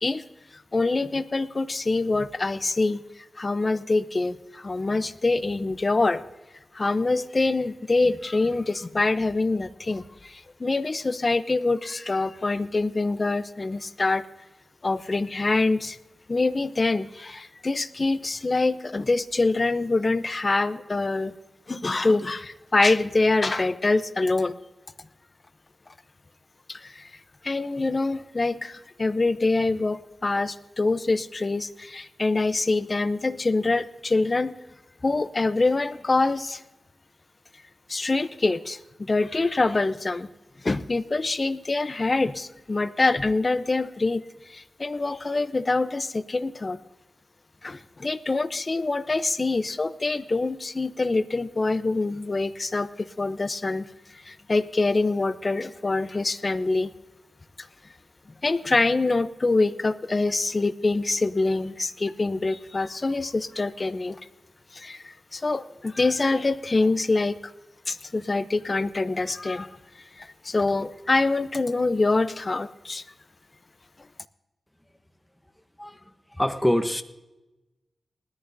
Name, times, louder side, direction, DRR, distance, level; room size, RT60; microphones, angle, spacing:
voice 1, 0.7-6.2 6.7-14.2 14.8-16.0 16.3-21.4 21.7-24.6 26.7-27.1 27.4-34.5 35.0-36.6 37.9-40.3 40.6-44.2 44.5-46.8 47.6-56.9 57.6-57.7 58.4-64.2 64.7-67.5 67.9-69.7 70.2-73.0, left 3 dB, 35° left, 12 dB, 0.8 m, -25 dB
voice 2, 75.8-77.0, left 1 dB, 10° left, 9 dB, 1.0 m, -25 dB
20.0 x 14.0 x 2.7 m, 1.0 s
wide cardioid pair, 80°, 0 cm